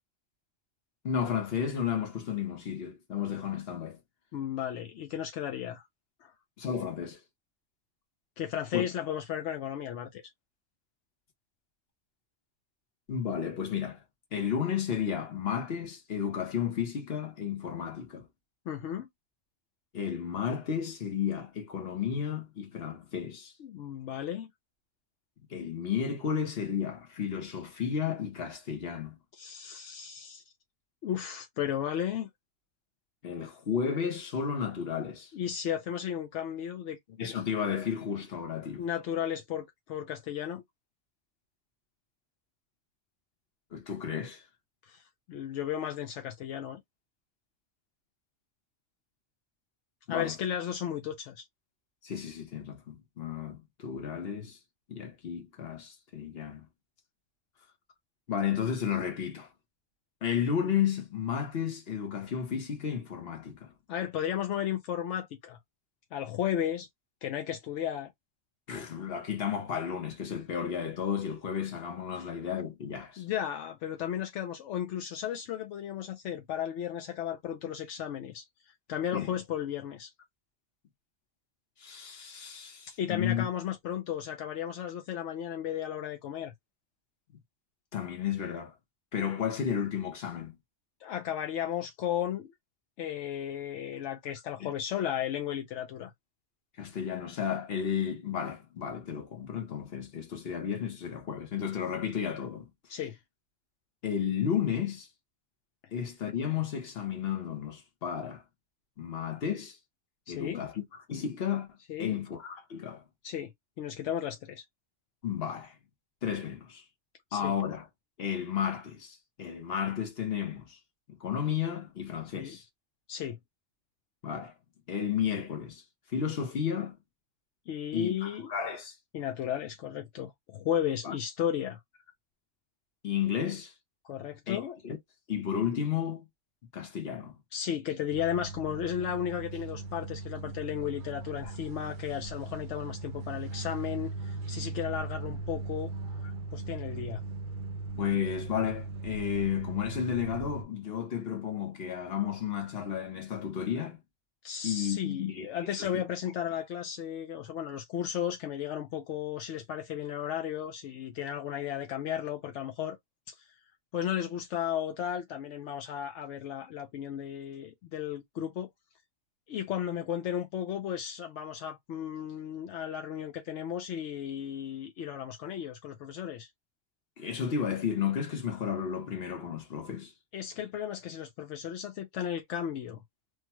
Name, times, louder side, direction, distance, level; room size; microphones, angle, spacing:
voice 1, 1.0-4.0 6.6-7.2 8.7-8.9 13.1-14.0 14.3-18.3 19.9-23.5 25.5-29.1 33.2-35.3 37.2-38.8 43.7-44.4 50.1-50.3 52.0-54.6 54.9-56.7 58.3-59.5 60.2-63.7 68.7-73.2 79.1-79.3 81.8-83.4 87.9-88.7 89.1-90.6 94.6-94.7 96.8-102.7 104.0-105.1 105.9-108.4 109.0-109.8 110.3-110.8 111.1-113.0 115.2-115.8 116.2-116.8 117.3-117.9 118.2-120.8 121.1-122.6 124.2-124.5 124.9-125.8 126.1-127.0 127.9-128.9 131.0-131.1 133.0-133.7 134.5-134.6 134.8-135.0 135.3-136.2 136.7-137.3 141.4-141.5 147.9-154.0 154.6-155.5 155.8-156.0 177.2-180.1, left 8 dB, 60° left, 1.1 m, -33 dB
voice 2, 4.3-5.8 6.2-6.3 8.4-10.2 18.7-19.1 23.6-24.5 29.3-30.4 31.0-32.3 35.3-37.0 38.8-40.6 44.8-46.8 50.1-51.5 63.9-65.6 66.1-66.9 67.2-68.1 72.1-72.2 73.2-80.1 83.0-86.5 91.0-92.5 93.0-96.1 102.9-103.2 110.3-110.6 111.9-112.2 113.2-113.5 113.8-114.6 117.3-117.5 122.3-122.6 123.1-123.4 127.7-128.5 129.1-131.8 134.0-134.8 137.5-145.9 146.5-147.2 154.4-163.0 163.3-163.5 163.9-168.7 169.5-176.5 180.3-183.0, left 10 dB, 80° left, 0.9 m, -34 dB
sound 1, 138.1-150.6, right 3 dB, 55° right, 0.7 m, -39 dB
3.3 x 2.1 x 2.9 m
omnidirectional pair, 1.2 m